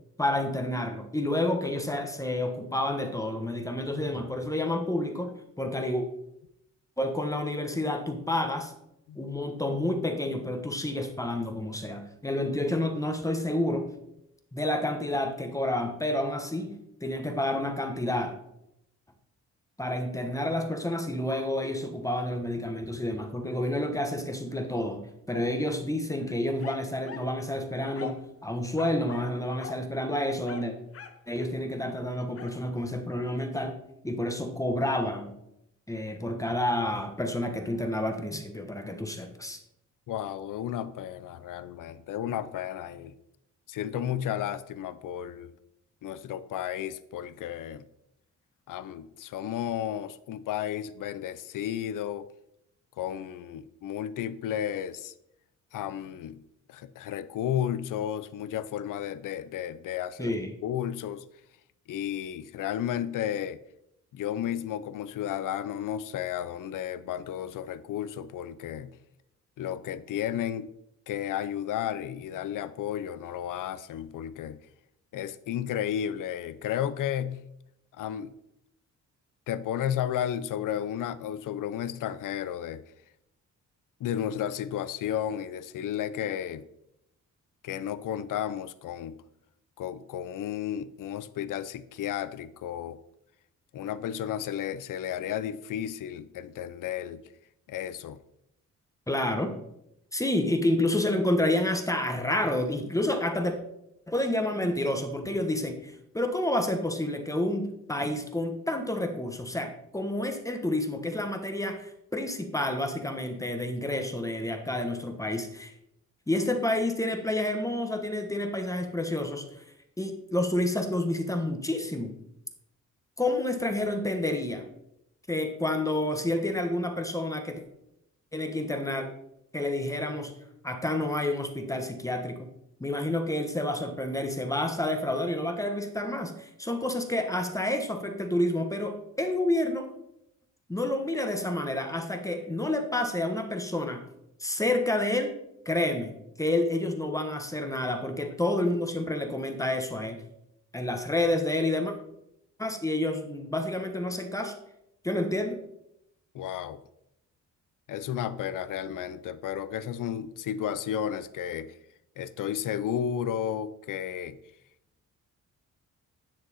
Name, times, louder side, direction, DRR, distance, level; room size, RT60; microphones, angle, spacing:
voice 1, 0.2-6.1 7.0-8.7 9.1-13.9 14.5-18.3 19.8-30.7 31.3-33.8 34.0-35.3 35.9-39.6 60.2-60.6 99.1-99.6 100.1-103.6 104.1-115.7 116.3-119.6 120.0-122.1 123.2-124.6 125.3-127.6 128.3-129.1 129.5-130.3 130.6-132.5 132.8-139.9 140.7-144.0 144.4-145.3 145.6-150.2 150.7-151.9 152.6-154.5 155.0-155.6, left 1 dB, 10° left, 5 dB, 1.1 m, -29 dB
dog barking in the distance, 26.6-27.3 27.9-28.3 28.8-29.3 29.6-29.8 30.4-31.2 32.4-32.6, left 7 dB, 50° left, 0.9 m, -42 dB
voice 2, 40.1-43.1 43.7-45.5 46.0-47.9 48.7-52.3 53.0-55.1 55.7-56.4 56.7-60.3 60.6-61.2 61.9-63.6 64.1-68.9 69.6-70.7 71.1-74.6 75.1-77.4 78.0-78.3 79.5-82.8 84.0-86.7 87.6-89.2 89.8-93.0 93.7-97.2 97.7-98.2 156.3-156.8 157.9-161.8 162.2-164.4, left 10 dB, 90° left, 15 dB, 0.6 m, -33 dB
9.9 x 6.4 x 4.2 m, 0.80 s
cardioid pair, 125°, 31 cm